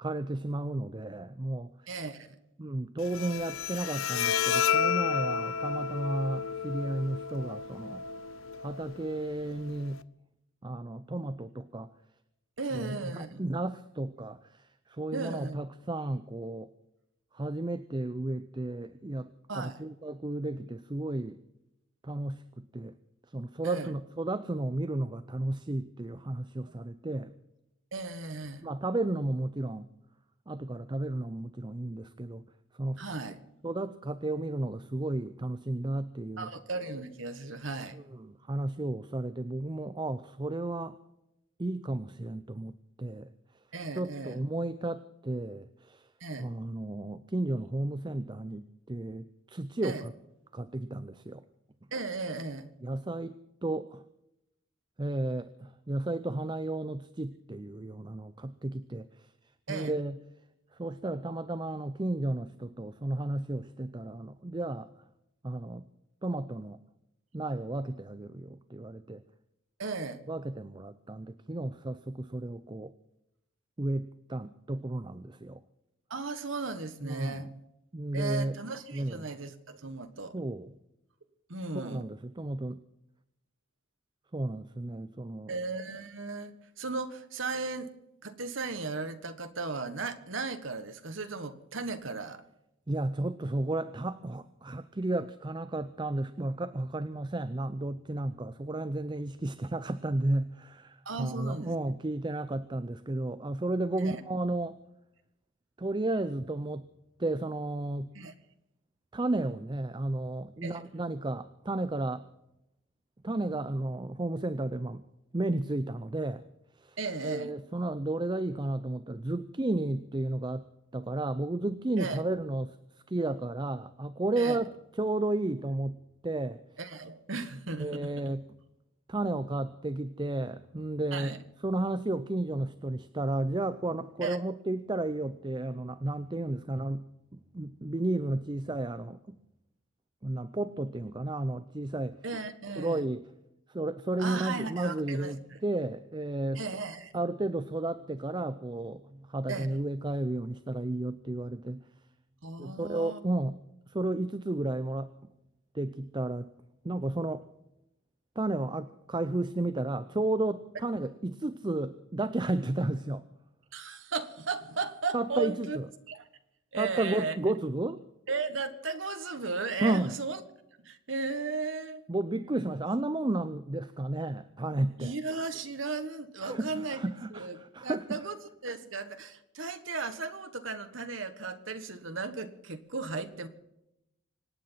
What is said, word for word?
枯れてしまうので、もええ、う、うん、当分やってなかったんですけど、この前あのたまたま知り合いの人がその畑にあのトマトとか、えええ、な、ナスとかそういえうものをたくえ、さんこう初めて植えてやったら収はい、穫できてすごい楽しくて、その育つの、ええ、育つのを見るのが楽しいっていう話をされて、ええ、まあ、食べるのももちろん後から食べるのももちろんいいんですけど、そのはい。育つ過程を見るのがすごい楽しいんだっていあ、う、わかるような気がする。はい。うん、話をされて、僕もあそれはいいかもしれんと思って、えちょっとえ、思い立って、えあえ、の近所のホームセンターに行って土を買、ええ、買ってきたんですよ。ええ、ええ、野菜と、えー野菜と花用の土っていうようなのを買ってきて、えんで、え、そうしたらたまたまあの近所の人とその話をしてたら、あのじゃあ、あのトマトの苗を分けてあげるよって言われて、ええ、分けてもらったんで、昨日早速それをこう植えたところなんですよ。ああ、そうなんですね。うん、で、ええ、楽しみじゃなね、いですか、トマト。そう、うそうなんん。です。トマト、そうなんですね。そえの、え、その菜園、家庭菜園やられた方はな、苗からですか、それとも種から？いや、ちょっとそこら、た、ははっきりは聞かなかったんです。わか、わかりません。な、どっちなんか、そこら辺全然意識してなかったんで、ああ、そうなあの、んですね。もう聞いてなかったんですけど、あ、それで僕も、あの、とりあえずと思って、その、種をね、あの、な、何か、種から、種が、あの、ホームセンターで、まあ、目についたので、ええ、ええ、えーそのどれがいいかなと思ったらズッキーニっていうのがあったから、僕ズッキーニ食べえるの好きだから、あこれえ、はえちょうどいいと思って、え、ええー種を買ってきて、んえ、はでい。その話を近所の人にしたら、じゃあこのこれを持って行ったらいいよって、あのな、なんて言うんですか、あのビニールの小さいあのなポットっていうのかな、あの小さいええ、ええ。黒い、それ、それあ、にまず、はいはい、まず入れわかります。て、えーええ、ある程度育ってからこうえ畑に植ええ。替えるようにしたらいいよって言われて、あでそれを、あ、うん、それをいつつぐらいもらってきたら、なんかその種をあ開封してみたら、ちょうど種がいつつだけ入ってたんですよ。たった5つ、本当ですか？たった 5, ええ、粒。ええ、たったご粒？ええ、うん、そう、ええ。僕びっくりしました。あんなもんなんですかね、種って。いやー、知らん、わかんないです。買ったことですか？大抵朝顔とかの種を買ったりするとなんか結構入って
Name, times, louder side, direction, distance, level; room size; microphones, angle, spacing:
voice 1, 0.0-1.7 2.6-8.0 8.6-10.0 10.6-11.9 12.7-16.7 17.3-21.4 22.0-22.9 23.3-27.3 28.6-29.9 30.5-32.4 32.8-33.0 33.6-36.5 37.9-41.0 41.6-43.3 44.0-46.1 46.4-50.1 50.5-51.4 52.8-54.0 55.0-59.1 59.7-60.2 60.8-64.9 65.4-65.8 66.2-66.8 67.3-69.2 70.3-72.9 73.8-75.6 77.0-77.4 77.9-78.6 78.9-79.3 80.3-80.7 81.7-82.8 84.3-85.5 92.9-104.8 105.8-106.9 107.2-108.1 109.1-112.2 113.2-115.0 115.3-116.4 116.8-117.0 117.2-120.7 120.9-122.8 123.1-124.7 125.0-126.0 126.2-126.6 127.8-128.4 129.1-131.4 131.6-137.1 137.3-139.4 140.2-142.2 142.8-143.2 143.7-146.6 147.1-151.8 152.6-153.6 153.9-155.1 155.7-156.5 156.8-157.5 158.4-163.2 165.1-165.9 166.7-168.0 169.8-170.1 172.1-175.1 176.4-178.2, right 2 dB, 20° right, 0.5 m, -33 dB
voice 2, 1.9-2.4 12.6-13.4 15.1-15.6 19.5-19.8 23.6-23.9 27.9-28.6 33.0-33.4 36.4-38.0 43.7-44.4 46.2-46.5 49.8-50.1 51.9-52.7 59.7-60.0 69.8-70.2 76.1-77.5 78.1-80.3 81.5-82.0 85.5-87.9 88.2-92.4 101.0-101.7 104.0-104.2 108.1-108.3 110.6-110.8 117.0-117.5 122.0-122.2 124.4-124.6 126.8-128.3 131.1-131.4 134.2-134.4 142.2-143.0 144.2-145.6 146.5-147.1 149.5-149.8 152.4-153.2 163.7-165.8 166.1-166.2 166.7-167.4 168.3-170.4 170.8-172.0 175.0-178.3 178.6-183.5, right 4 dB, 70° right, 1.5 m, -36 dB
Bowed string instrument, 3.0-10.0, left 7 dB, 85° left, 0.6 m, -32 dB
25.5 x 9.3 x 5.7 m
head